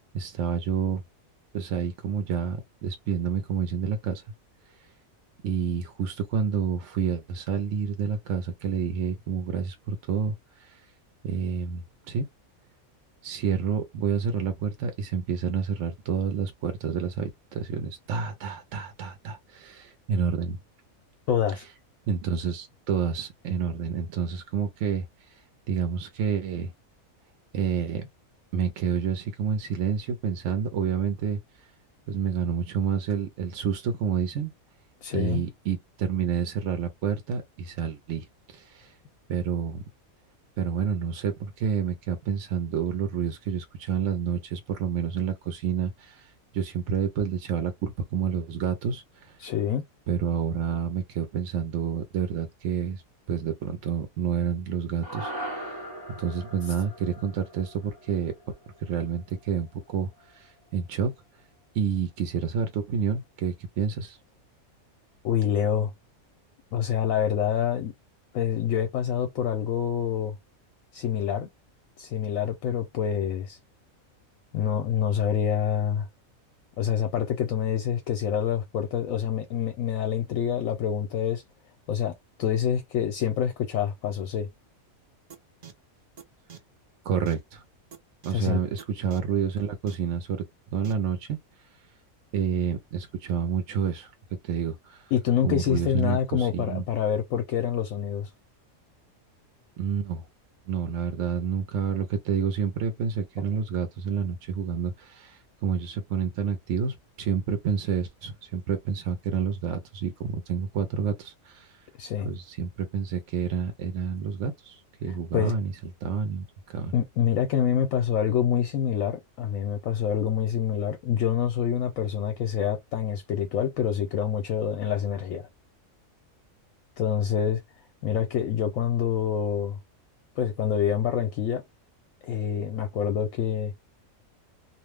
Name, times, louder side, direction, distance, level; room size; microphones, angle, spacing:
voice 1, 0.1-1.0 1.5-4.2 5.4-10.8 11.2-12.3 13.2-20.6 22.1-25.1 25.7-26.7 27.5-28.1 28.5-31.4 32.1-34.5 35.1-38.9 39.3-39.8 40.6-49.3 50.1-53.0 53.3-55.8 56.2-58.3 58.8-61.1 61.7-64.2 87.0-87.6 88.2-90.4 90.7-91.4 92.3-94.1 94.4-95.0 95.4-96.8 99.8-100.3 100.7-111.7 112.2-115.7 116.0-116.4 116.7-116.9, right 7 dB, 65° right, 0.9 m, -29 dB
voice 2, 21.3-21.7 35.0-35.4 49.4-49.8 65.2-65.9 66.7-67.9 68.3-70.4 70.9-71.5 72.0-73.6 74.5-76.1 76.8-81.4 81.9-82.1 82.4-84.5 88.3-88.6 95.1-98.3 112.0-112.3 115.3-115.5 116.9-125.4 127.0-127.6 128.0-129.8 130.4-131.6 132.2-133.7, left 9 dB, 75° left, 1.0 m, -26 dB
sound 1, 55.0-59.5, right 1 dB, 20° right, 0.9 m, -40 dB
sound 2, 85.3-85.4 85.6-85.7 86.2-86.3 86.5-86.6 87.3-87.4 87.9-88.0 88.2-88.3 88.8-88.9 89.1-89.2 89.9-90.0 90.8-90.9, right 7 dB, 50° right, 0.5 m, -44 dB
2.5 x 2.2 x 3.1 m
omnidirectional pair, 1.5 m